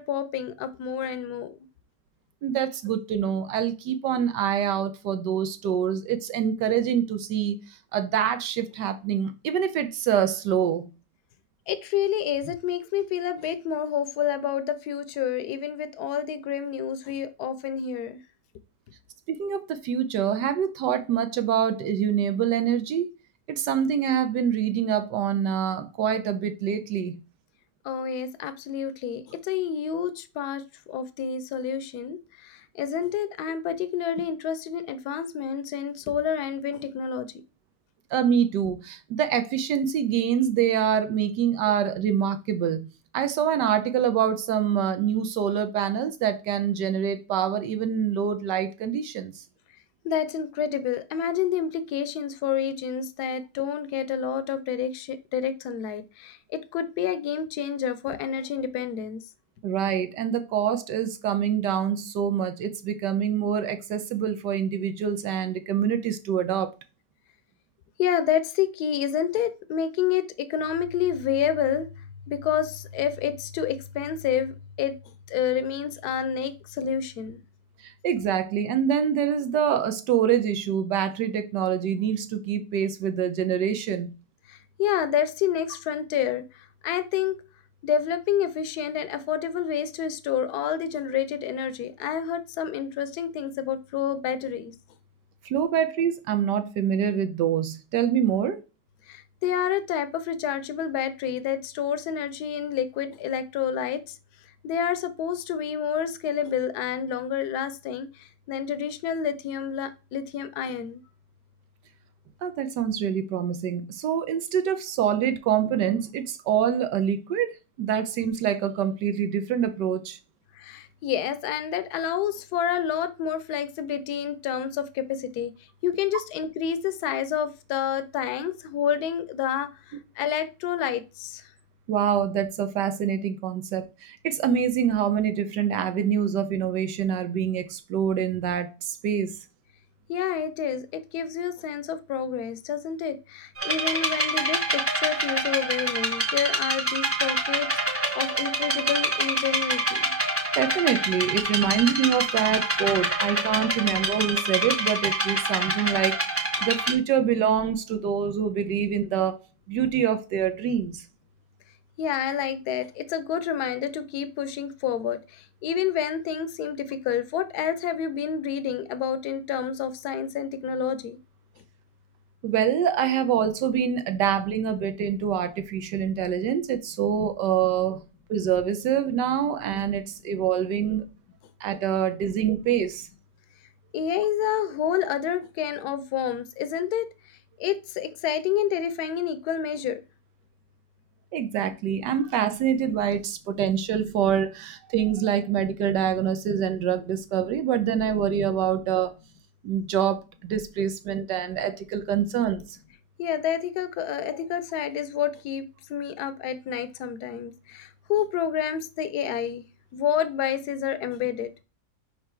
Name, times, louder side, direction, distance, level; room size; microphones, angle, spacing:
voice 1, 0.0-1.6 11.7-18.2 27.8-37.3 50.0-59.2 68.0-77.4 84.5-87.4 87.8-94.7 99.1-104.0 104.6-111.0 120.5-125.5 125.8-131.5 140.1-150.1 162.0-171.2 183.9-190.0 203.2-209.6 209.9-211.5, left 9 dB, 75° left, 1.2 m, -29 dB
voice 2, 2.4-7.6 7.9-10.9 19.3-23.1 23.5-27.2 38.1-42.9 43.1-49.4 59.6-66.7 77.8-84.1 95.4-98.6 112.4-117.5 117.8-120.2 131.9-139.4 150.6-159.4 159.7-161.0 172.4-181.1 181.6-183.1 191.3-199.1 199.6-202.6, right 9 dB, 85° right, 1.4 m, -25 dB
sound 1, 143.6-156.9, right 1 dB, 10° right, 0.7 m, -26 dB
5.2 x 4.7 x 4.3 m
omnidirectional pair, 1.8 m